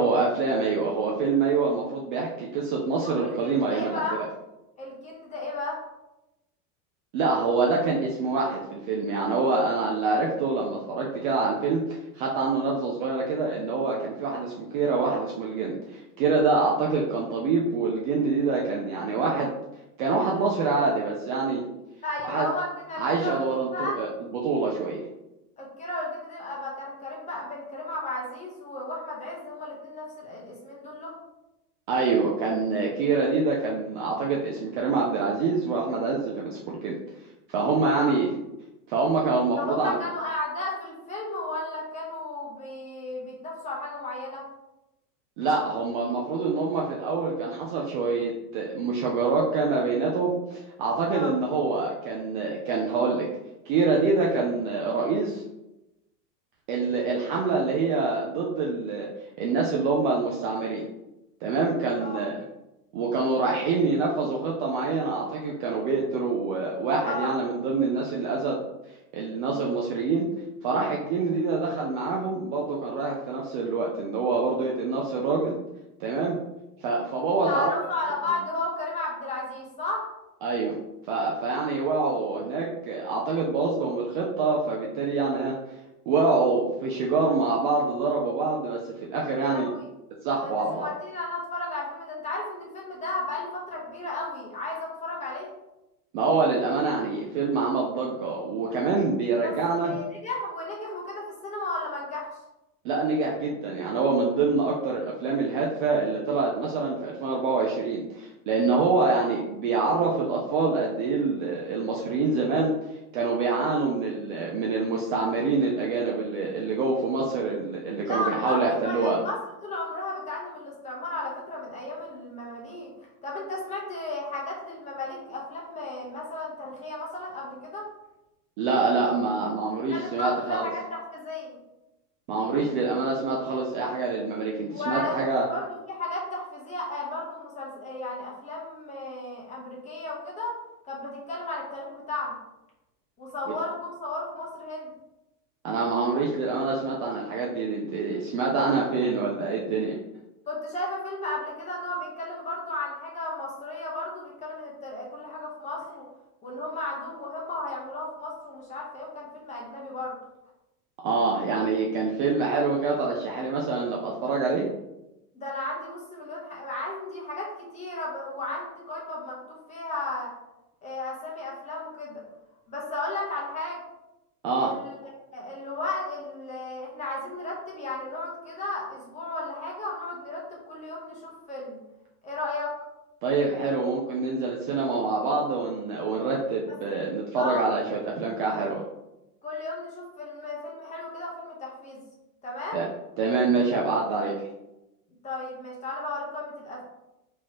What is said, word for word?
هو افلام، ايوه هو فيلم، ايوه المفروض بيحكي قصه مصر القديمه ايام ايه بقى؟ الاحتلال. الجن ده ايه بقى؟ لا هو ده كان اسم واحد في الفيلم، يعني هو انا اللي عرفته لما اتفرجت كده على الفيلم، خدت عنه نبذه صغيره كده، ان هو كان في واحد اسمه كيرا وواحد اسمه الجن. كيرا ده اعتقد كان طبيب، والجن دي ده كان يعني واحد، كان واحد مصري عادي بس يعني ايوه واحد هما كده عايش كيرة ادوار والجن الط- بقى. البطوله شويه. الكيرة والجن دي بقى, بقى كان كريم بقى بين كريم عبد العزيز و- واحمد عز، هما الاتنين نفس ال- الاسمين دول له. ايوه كان كيرا دي ده كان اعتقد اسم كريم عبد العزيز، واحمد عز كان اسمه الجن. فهم يعني، فهم كانوا طب المفروض هما عم كانوا اعداء في الفيلم ولا كانوا بي... بيتنافسوا على حاجة معينة؟ لا هم المفروض ان هم في الاول كان حصل شويه مشاجرات كان ما بيناتهم. اعتقد اه. ان هو كان كان هقولك كيرا دي ده كان رئيس ال- الحمله اللي هي ضد ال- الناس اللي هم المستعمرين. تمام. كان اه. وكانوا رايحين ينفذوا خطه معينه، اعتقد كانوا بيقتلوا واحد اه. يعني من ضمن الناس اللي اذت الناس المصريين. فراح الجن دي ده دخل معاهم برضه، كان رايح في نفس الوقت ان هو برضه يقتل نفس الراجل. تمام. ف- فبوظ تعرفوا علاقة. على بعض هو وكريم عبد العزيز صح؟ ايوه. ف... فيعني وقعوا هناك، اعتقد بوظ لهم الخطة، فبالتالي يعني ايه، وقعوا في شجار مع بعض، ضربوا بعض، بس في الاخر يا يعني لهوي. ده اتصاحبوا انت على بعض. شوقتني ان انا اتفرج على الفيلم ده. انت عارف ان الفيلم ده بقالي فترة كبيرة قوي عايزة اتفرج عليه. ما هو للأمانة يعني فيلم عمل ضجة، وكمان بس بيرجعنا. نجح ونجح وكده في السينما ولا ما نجحش؟ لا نجح جدا، يعني هو من ضمن اكتر الافلام الهادفه اللي طلعت مثلا في ألفين وأربعة وعشرين، لان هو يعني بيعرف الاطفال قد ايه ال- المصريين زمان كانوا بيعانوا من ال- من المستعمرين الاجانب اللي اللي جوه في مصر، اللي كانوا لا بيحاولوا مصر يحتلوها. مصر طول عمرها بتعاني من الاستعمار على فكرة من ايام المماليك. طب انت سمعت حاجات للمماليك، افلام مثلا تاريخية مثلا قبل كده؟ لا لا ما ما عمريش كانت سمعت برضو فيها حاجات خالص. تحفيزية. ما عمريش للامانه سمعت خالص اي حاجه للمماليك، انت سمعت حاجه؟ وبرضو في حاجات تحفيزية آه، برضو مسلسل آه، يعني افلام آه، امريكية وكده، كانت بتتكلم عن التاريخ بتاعنا، وصوروا جم صوروا في مصر هنا. انا ما عمريش للامانه سمعت عن الحاجات دي, دي انت سمعت عنها فين ولا ايه الدنيا؟ كنت شايفة فيلم قبل كده ان هو بيتكلم برضو عن حاجة مصرية، برضو بيتكلم ان التر... كل حاجة في مصر و... وان هم عندهم مهمة وهيعملوها في مصر ومش عارفة ايه، وكان فيلم اجنبي برضو. اه يعني كان فيلم حلو كده، ترشحي لي مثلا نبقى اتفرج عليه. ده انا عندي نص مليون ح... عندي حاجات كتيرة ب... وعندي قائمة مكتوب فيها آه، اسامي افلام وكده. بس اقولك على حاجة. اه ال... الوقت ال... احنا عايزين نرتب، يعني نقعد كده اسبوع ولا حاجة ونقعد نرتب كل يوم نشوف فيلم. ايه رأيك؟ طيب حلو، ممكن ننزل السينما مع بعض ون... ونرتب بس آه، نتفرج اه على شوية افلام كده حلوة. كل يوم نشوف فيلم فيلم حلو كده وفيلم تحفيز. تمام. ت... تمام ماشي، هبقى اعدي عليك. طيب ماشي، تعالى بقى اوريك قائمة الأفلام.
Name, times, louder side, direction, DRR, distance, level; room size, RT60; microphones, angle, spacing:
voice 1, 0.0-4.3 7.1-19.5 20.0-21.6 22.2-22.5 23.0-25.0 31.9-37.0 37.5-38.3 38.9-40.0 45.4-53.3 53.7-55.4 56.7-59.1 59.4-60.8 61.4-62.3 62.9-68.6 69.1-70.3 70.6-75.6 76.0-76.4 76.8-77.8 80.4-80.8 81.1-85.5 86.1-89.7 90.2-90.9 96.1-100.0 102.8-112.7 113.1-119.2 128.6-130.7 132.3-135.4 143.5-143.6 145.6-149.9 161.0-164.7 174.4-174.7 183.2-188.8 192.7-192.8 193.2-194.5, right 4 dB, 35° right, -2 dB, 0.4 m, -26 dB
voice 2, 3.0-4.2 4.8-5.8 22.0-23.4 23.7-24.0 25.6-31.2 37.9-38.1 39.6-44.4 51.1-51.3 62.0-62.2 67.0-67.3 77.5-80.1 89.4-89.8 90.4-95.5 99.4-99.5 99.8-102.3 118.1-122.9 123.2-127.9 129.9-131.6 134.7-140.6 140.8-142.4 143.2-144.9 150.5-156.0 156.4-160.2 165.3-170.3 170.8-172.2 172.7-173.8 174.6-175.0 175.3-181.8 182.2-182.7 186.7-186.8 187.4-187.7 189.4-192.1 192.4-192.8 195.2-196.8, left 2 dB, 15° left, -2 dB, 0.8 m, -34 dB
4.5 x 3.0 x 2.9 m, 0.94 s
supercardioid pair, 145°, 47 cm